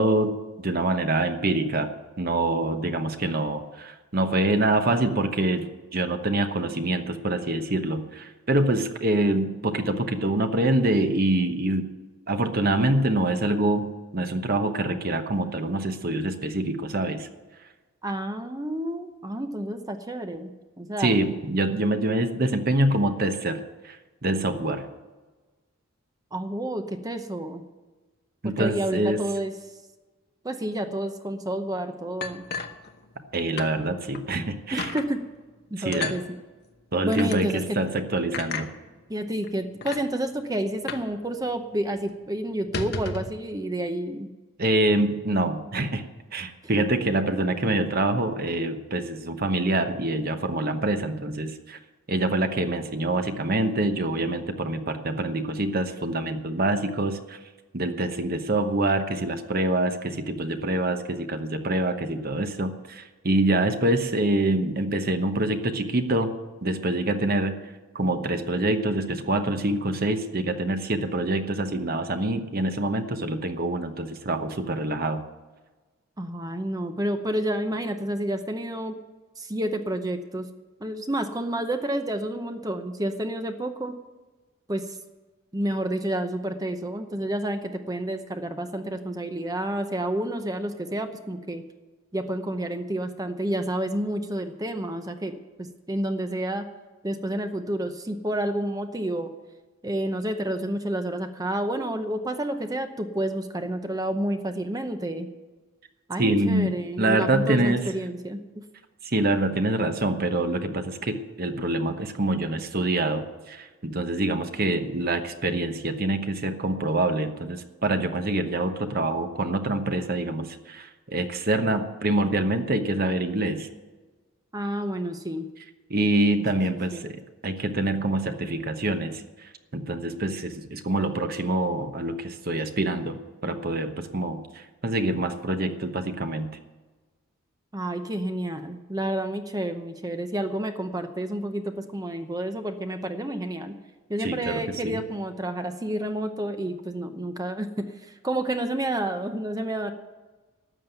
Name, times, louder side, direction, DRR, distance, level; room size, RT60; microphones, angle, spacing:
voice 1, 0.0-11.9 12.3-17.3 21.0-24.9 28.4-29.2 33.3-34.9 35.8-36.2 36.9-38.7 44.6-46.0 46.3-51.8 52.1-57.4 57.7-66.3 66.6-67.6 67.9-75.2 106.2-106.7 107.0-107.9 109.0-123.7 125.9-136.5 144.2-145.0, right 2 dB, 45° right, 7 dB, 1.0 m, -25 dB
voice 2, 18.0-20.5 20.8-21.2 26.3-27.6 28.4-29.5 30.4-32.4 34.7-35.2 35.7-36.2 37.0-37.8 39.1-44.3 76.2-79.0 79.4-80.5 80.8-84.0 84.7-84.9 85.5-91.6 92.1-96.6 97.0-99.3 99.8-105.3 106.1-108.4 124.5-125.5 126.9-127.0 137.7-143.7 144.1-149.9, right 1 dB, 15° right, 7 dB, 0.8 m, -29 dB
sound 1, 32.2-33.3 33.6-33.7 34.1-34.3 34.8-35.1 35.9-36.2 37.1-37.4 38.3-38.7 39.4-39.5 39.8-40.0 40.9-41.1 41.4-41.5 41.8-42.0 42.6-43.3, left 4 dB, 50° left, 1.0 m, -32 dB
12.5 x 7.4 x 9.1 m, 1.2 s
head